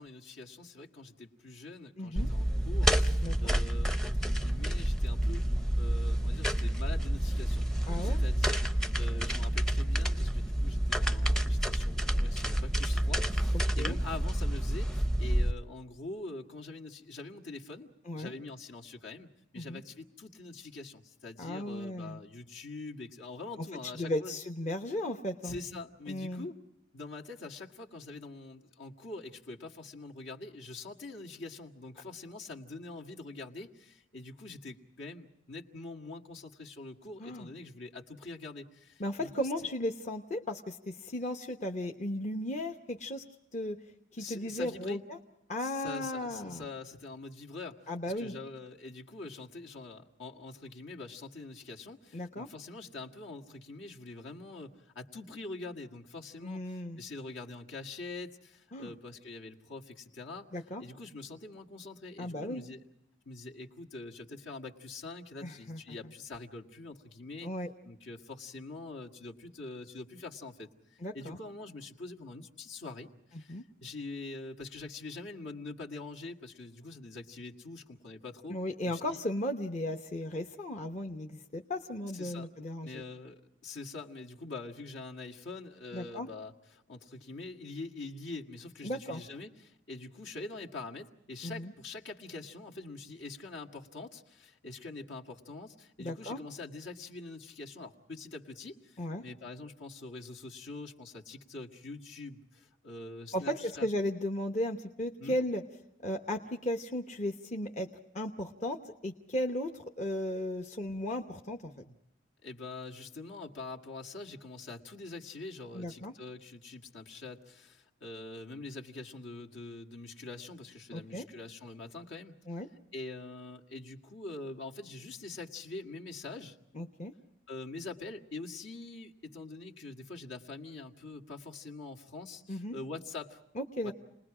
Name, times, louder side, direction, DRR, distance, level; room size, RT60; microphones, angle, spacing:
voice 1, 0.0-5.4 5.7-8.6 9.0-24.3 25.4-26.6 26.9-39.5 44.2-45.0 45.6-62.8 63.3-78.6 78.8-79.2 82.1-82.5 82.8-103.9 105.2-105.4 111.9-112.0 112.4-122.4 122.9-126.6 127.5-133.4 133.8-133.9, left 3 dB, 65° left, 0 dB, 1.9 m, -44 dB
voice 2, 2.0-2.3 3.2-3.5 7.9-8.2 13.8-14.0 18.1-18.3 19.6-19.8 21.4-22.2 23.8-25.6 26.1-26.4 37.2-37.5 39.0-43.2 43.5-43.8 44.1-45.2 45.5-46.7 47.9-48.3 52.1-52.5 56.4-57.0 58.7-58.9 60.5-60.8 62.2-62.6 65.4-65.8 67.4-67.7 71.0-71.4 73.3-73.6 78.5-83.0 85.9-86.3 88.8-89.2 91.4-91.7 96.0-96.4 99.0-99.2 103.3-105.6 106.0-107.9 108.1-111.7 115.7-116.1 120.9-121.3 122.5-122.7 126.7-127.1 132.5-132.7 133.5-133.9, left 1 dB, 35° left, 3 dB, 1.0 m, -35 dB
sound 1, 2.2-15.5, right 1 dB, 5° left, 0.7 m, -29 dB
29.5 x 20.5 x 4.9 m, 0.82 s
head